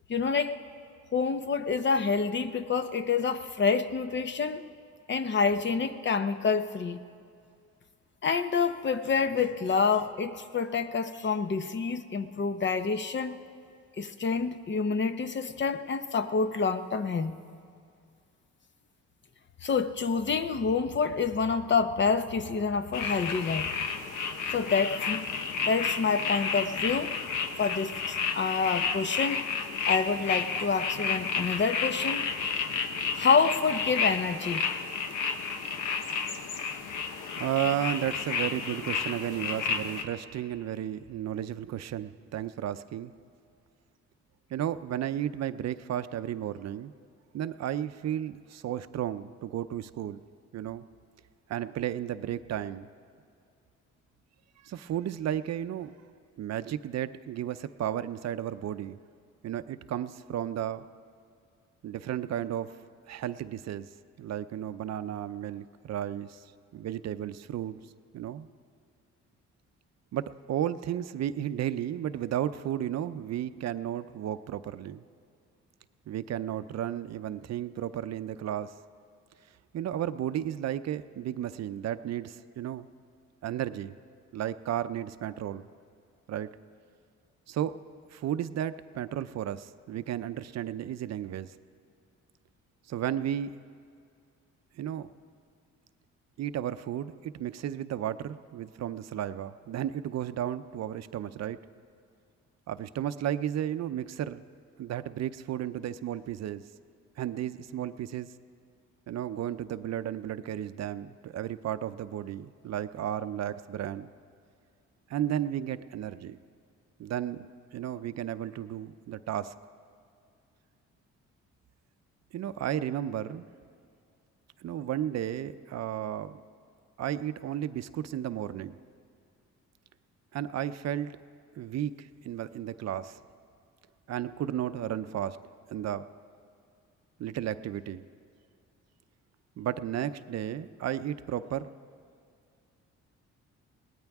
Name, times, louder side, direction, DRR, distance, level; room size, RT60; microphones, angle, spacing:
voice 1, 0.1-0.6 1.1-4.6 5.1-7.0 8.2-13.4 14.0-17.4 19.6-23.7 24.5-25.2 25.6-27.1 27.6-29.4 29.9-32.2 33.1-34.7, left 5 dB, 40° left, 11 dB, 0.8 m, -27 dB
sound 1, 22.9-40.0, left 5 dB, 85° left, 1.1 m, -31 dB
voice 2, 37.4-43.1 44.5-46.9 47.3-50.2 50.5-50.9 51.5-52.9 54.6-55.9 56.4-59.0 59.4-60.9 61.8-62.8 63.1-63.9 64.2-66.5 66.7-67.8 68.1-68.5 70.1-75.0 76.1-78.7 79.7-82.9 83.4-84.0 84.3-85.7 86.3-86.5 87.5-87.8 88.1-91.5 92.9-93.5 94.8-95.1 96.4-101.6 102.7-104.4 104.8-106.6 107.2-108.3 109.1-114.1 115.1-116.4 117.0-119.6 122.3-123.5 124.6-126.4 127.0-128.8 130.3-131.2 131.6-133.2 134.1-135.4 135.7-136.1 137.2-138.0 139.6-141.7, right 11 dB, 60° right, 12 dB, 0.6 m, -33 dB
21.5 x 18.5 x 3.6 m, 2.4 s
cardioid pair, 90°, 30 cm